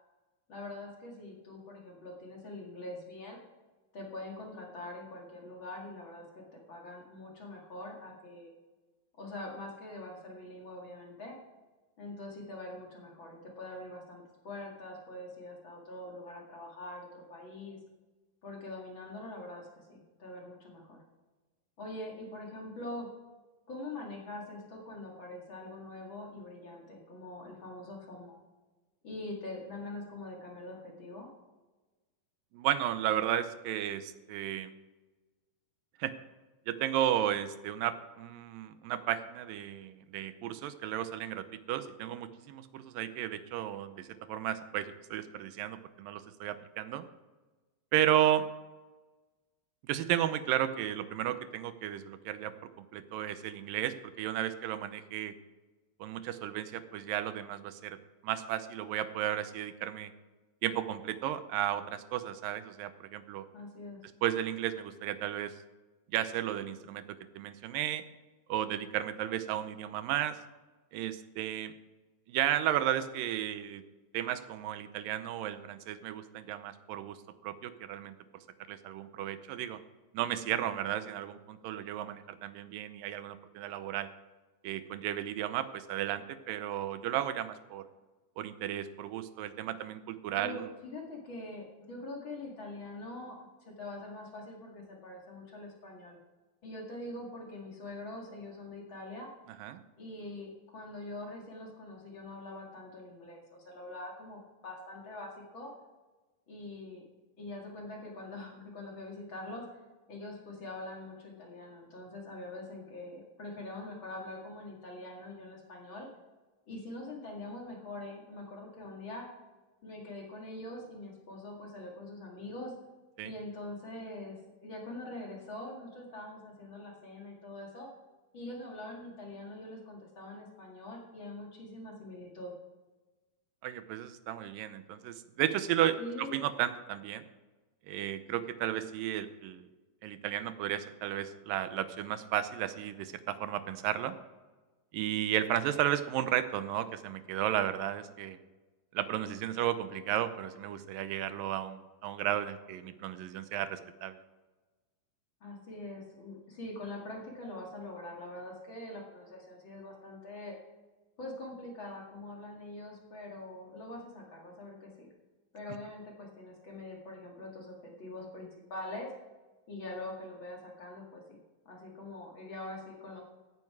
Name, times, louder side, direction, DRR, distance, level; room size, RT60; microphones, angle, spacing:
voice 1, 0.5-3.4 3.9-8.5 9.2-11.4 12.0-17.8 18.4-21.0 21.8-23.1 23.7-28.4 29.0-31.3 63.5-64.1 90.4-93.4 93.7-96.2 96.6-99.3 100.0-105.7 106.5-107.0 107.4-109.8 110.1-116.1 116.7-119.3 119.8-122.7 123.2-127.9 128.3-132.5 136.0-136.4 155.4-160.6 161.2-165.1 165.5-169.1 169.7-171.4 171.7-173.2, left 2 dB, 40° left, -1 dB, 2.5 m, -44 dB
voice 2, 32.5-34.7 36.0-36.1 36.7-47.1 47.9-48.4 49.8-52.5 52.8-55.3 56.0-58.0 58.2-60.1 60.6-63.5 64.2-65.5 66.1-68.0 68.5-70.4 70.9-71.7 72.3-73.8 74.1-77.2 77.4-78.2 78.7-79.8 80.1-84.1 84.6-87.8 88.4-90.7 99.6-99.8 123.2-123.3 133.6-137.3 137.9-139.7 140.0-144.1 144.9-148.4 148.9-154.2, right 11 dB, 90° right, 11 dB, 2.5 m, -33 dB
15.5 x 9.3 x 4.8 m, 1.2 s
omnidirectional pair, 3.9 m